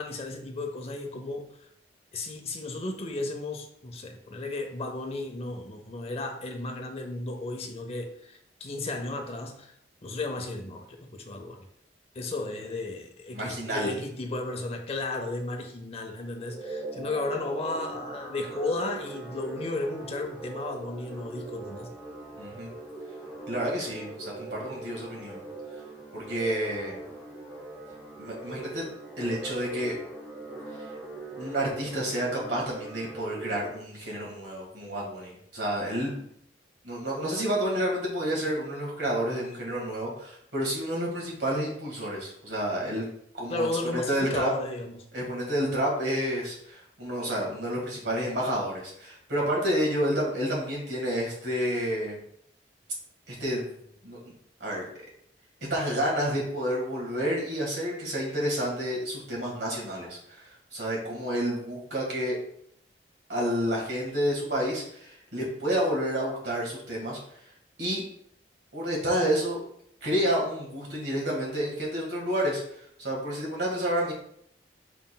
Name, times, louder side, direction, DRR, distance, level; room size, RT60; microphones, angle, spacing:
voice 1, 0.0-1.6 2.1-9.7 10.0-11.7 12.1-21.9 43.5-45.0, left 2 dB, 35° left, 4 dB, 0.5 m, -34 dB
voice 2, 13.3-13.9 22.4-22.7 23.5-25.4 26.1-27.0 28.2-28.9 29.2-30.0 31.4-36.2 36.8-43.1 43.3-44.5 45.1-52.2 53.3-53.7 54.0-54.3 54.6-54.9 55.7-62.4 63.3-67.2 67.8-68.0 68.7-69.6 70.0-74.1, equal, 70° right, -3 dB, 1.5 m, -29 dB
sound 1, 16.4-33.5, right 2 dB, 5° right, 1.0 m, -41 dB
4.5 x 3.7 x 2.2 m, 0.70 s
head